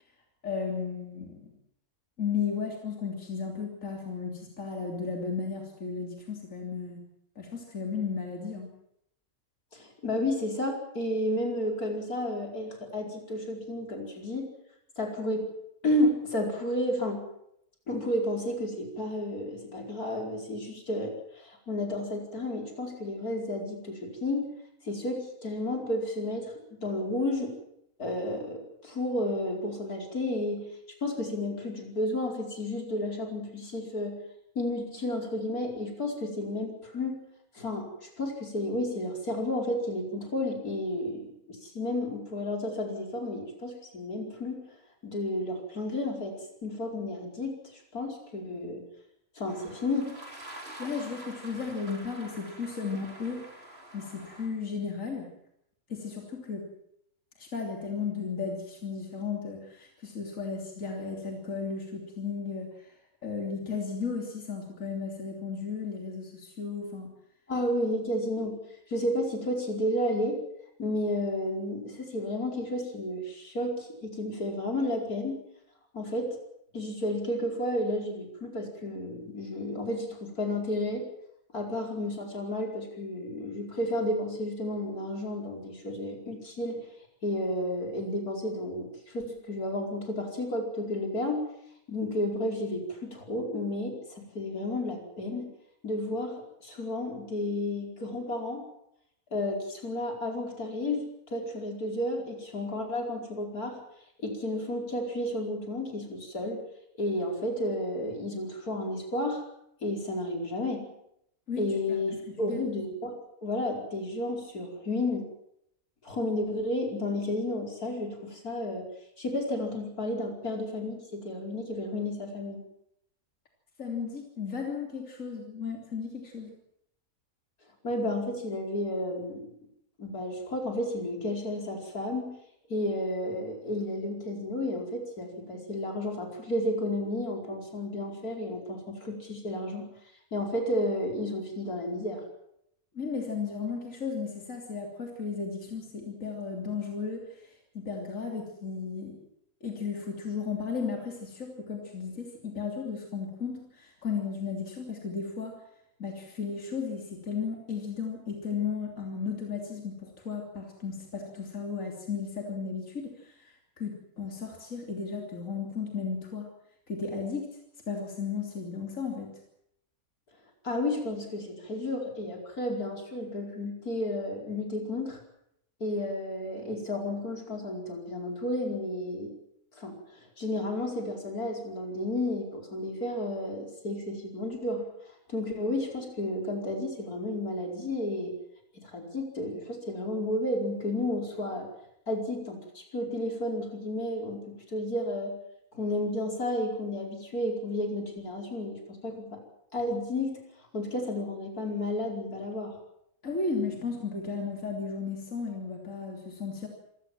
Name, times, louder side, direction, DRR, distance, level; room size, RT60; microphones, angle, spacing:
voice 1, 0.4-1.5 2.2-7.0 7.4-8.7 50.8-53.5 53.9-55.3 55.9-56.7 57.4-62.9 63.2-67.1 111.5-111.7 112.3-112.6 123.8-126.5 143.0-149.2 149.6-155.6 156.0-166.5 166.9-167.5 167.9-169.3 203.2-206.7, left 5 dB, 60° left, 1 dB, 3.6 m, -34 dB
voice 2, 9.7-14.5 15.0-15.5 15.8-17.2 17.9-24.5 24.9-27.5 28.0-30.6 31.0-34.2 34.6-37.2 37.6-44.6 45.0-46.3 46.6-47.6 47.9-48.8 49.4-50.1 67.5-68.6 68.9-70.4 70.8-75.4 75.9-76.4 76.7-81.0 81.5-86.9 87.2-88.9 89.1-91.5 91.9-95.5 95.8-96.3 96.6-98.6 99.3-103.8 104.2-106.6 107.0-109.4 109.8-110.8 111.6-113.2 113.4-115.3 116.0-118.9 119.2-122.6 127.8-129.5 130.0-132.3 132.7-139.9 140.3-142.2 170.6-175.2 175.8-179.3 179.8-180.0 180.4-184.8 185.3-188.3 188.7-191.7 192.1-195.4 195.7-199.4 199.7-200.4 200.7-202.8, left 1 dB, 80° left, 2 dB, 5.3 m, -32 dB
sound 1, 49.5-54.5, right 1 dB, 45° right, 5.4 m, -47 dB
26.5 x 17.5 x 7.5 m, 0.76 s
omnidirectional pair, 1.5 m